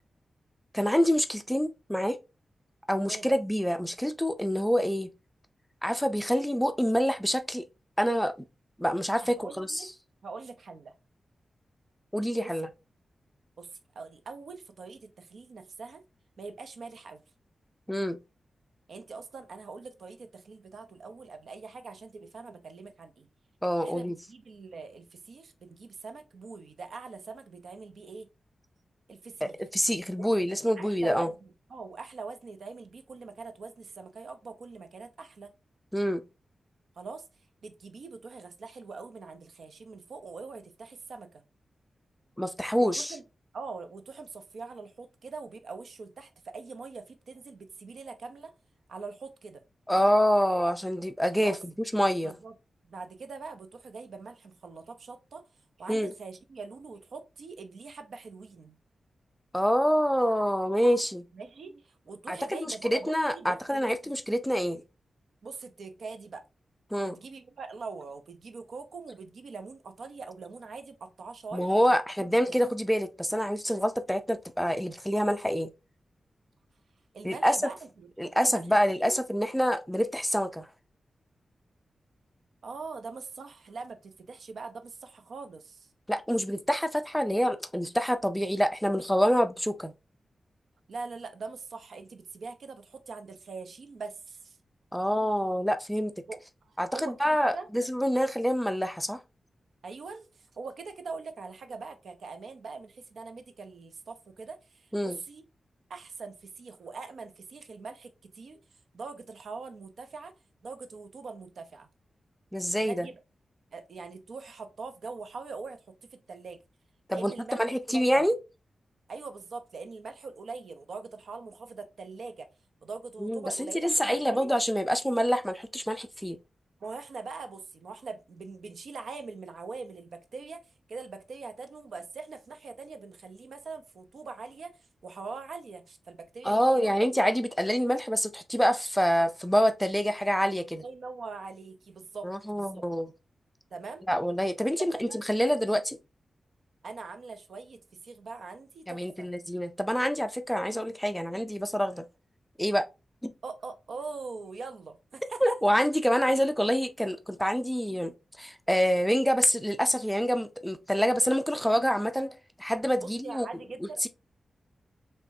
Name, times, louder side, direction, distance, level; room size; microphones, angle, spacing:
voice 1, 0.7-2.2 2.9-5.1 5.8-7.7 8.0-8.3 8.8-9.8 12.1-12.7 17.9-18.2 23.6-24.2 29.4-31.3 35.9-36.2 42.4-43.1 49.9-51.6 51.9-52.4 55.9-56.1 59.5-61.2 62.3-62.4 62.8-64.8 66.9-67.2 71.5-75.7 77.2-77.6 78.2-80.7 86.1-89.9 94.9-96.1 96.8-99.2 104.9-105.2 112.5-113.1 117.1-117.3 117.6-118.4 123.2-126.4 136.4-140.8 142.2-143.1 144.1-146.0 148.9-152.0 152.6-152.8 153.2-153.3 155.4-163.5 164.0-164.1, equal, 5° left, 0.4 m, -26 dB
voice 2, 3.0-3.3 9.2-9.9 10.2-10.9 12.4-12.5 13.6-16.0 16.4-17.2 18.9-23.3 23.8-28.3 29.1-29.6 30.2-35.5 37.0-37.2 37.6-41.4 42.8-43.2 43.5-48.5 48.9-49.6 51.4-51.6 52.2-52.6 52.9-55.4 55.8-58.8 61.3-63.9 65.4-66.4 67.0-71.8 72.2-72.6 77.1-78.6 79.0-79.2 82.6-85.9 90.9-94.6 96.3-97.7 99.8-105.4 105.9-108.6 108.9-110.4 110.6-111.9 112.8-113.2 113.7-116.6 117.1-117.6 117.9-118.1 119.1-122.5 122.8-124.5 126.8-134.7 135.0-137.2 140.8-142.8 143.7-144.0 144.9-145.2 146.8-149.3 153.4-155.6 163.0-164.1, right 4 dB, 70° right, 0.7 m, -43 dB
5.0 x 3.2 x 2.7 m
wide cardioid pair, 150°, 0 cm